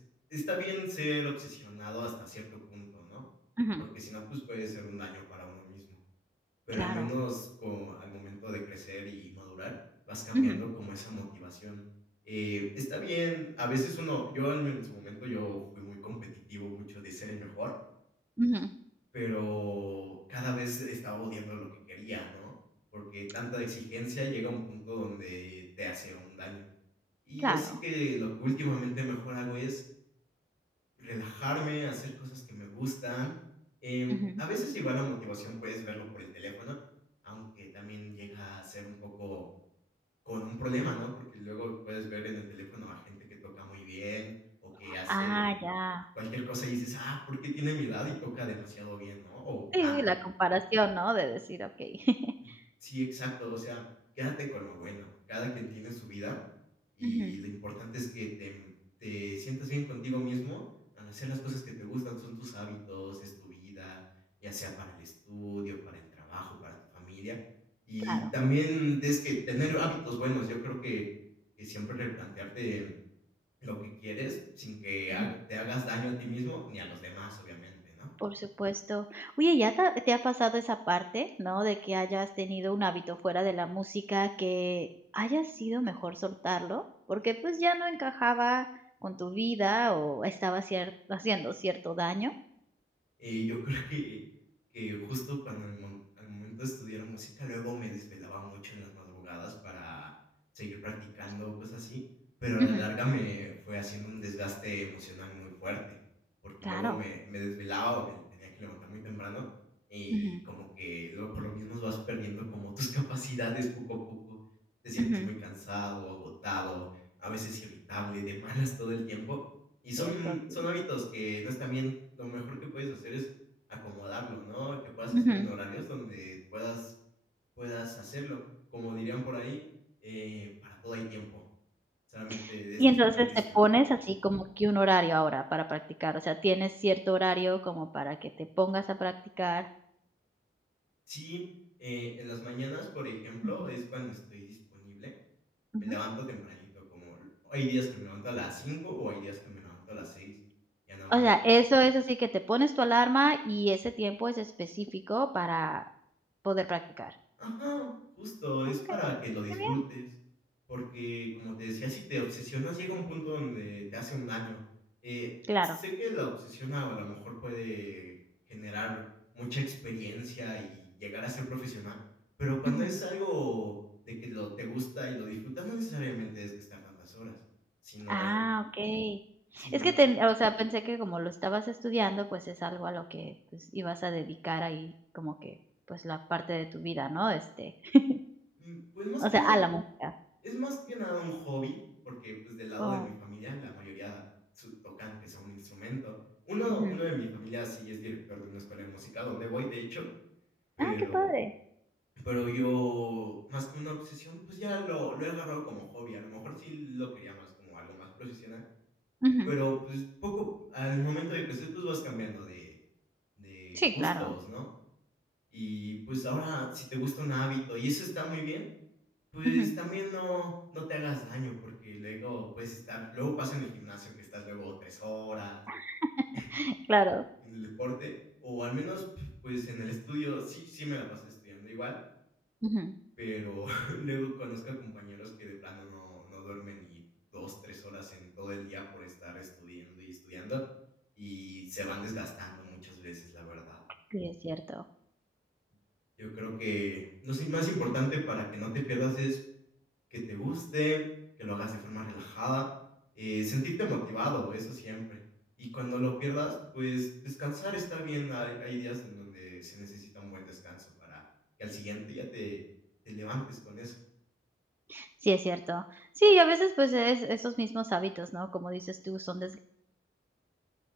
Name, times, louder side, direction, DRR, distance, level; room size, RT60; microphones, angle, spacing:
voice 1, 0.3-3.3 3.8-6.0 6.7-9.8 10.1-11.8 12.3-17.7 19.1-22.5 22.9-26.6 27.3-29.8 31.0-33.3 33.8-36.8 37.2-39.5 40.3-43.2 43.6-44.3 44.6-45.5 46.1-50.0 52.8-53.8 54.2-56.4 57.0-58.7 59.0-60.6 60.9-64.0 64.4-67.4 67.9-71.0 71.6-72.9 73.6-73.8 74.0-78.1 93.2-94.2 94.7-100.1 100.6-102.0 102.4-106.0 106.4-109.4 109.9-114.4 114.8-116.9 117.2-119.4 119.8-123.3 123.8-126.9 127.6-128.4 128.7-129.6 130.0-131.4 132.1-132.8 141.1-141.4 141.8-145.1 145.8-150.3 150.9-151.3 157.4-157.9 158.2-160.0 160.7-164.6 165.0-165.3 166.0-168.1 168.5-169.0 169.3-172.0 172.4-173.7 174.0-176.5 176.8-177.3 177.8-178.4 179.6-180.0 188.6-189.6 190.4-191.8 192.0-194.2 194.6-196.1 196.5-200.1 200.8-201.3 202.2-208.6 209.4-212.8 213.4-214.7 215.5-218.6 219.3-225.6 226.3-226.5 227.4-228.1 228.4-232.0 233.2-237.0 237.3-240.6 241.2-243.8 246.2-249.4 250.1-251.0 251.4-252.7 253.1-255.2 255.6-261.2 261.6-262.6 263.1-263.9, equal, 55° left, -2 dB, 5.3 m, -37 dB
voice 2, 6.7-7.1 10.3-10.6 18.4-18.7 27.4-27.6 34.1-34.4 44.9-46.1 49.7-52.6 57.0-57.4 68.0-68.3 75.2-75.3 78.2-84.9 85.1-86.8 87.1-88.7 89.0-92.3 102.6-102.9 106.6-107.0 110.1-110.4 115.0-115.3 120.0-120.4 125.1-125.5 132.3-139.7 143.4-143.7 145.7-145.9 151.1-155.8 156.4-157.2 158.7-159.0 159.5-159.8 165.5-165.8 172.7-173.0 178.1-179.2 179.5-185.5 185.9-188.2 189.2-190.1 192.8-193.1 196.7-197.0 200.8-201.5 209.2-209.5 213.7-214.3 219.4-219.7 225.7-227.2 232.6-232.9 244.1-244.8 264.9-269.6, right 1 dB, 10° right, 8 dB, 0.3 m, -29 dB
14.5 x 5.4 x 5.7 m, 0.71 s
head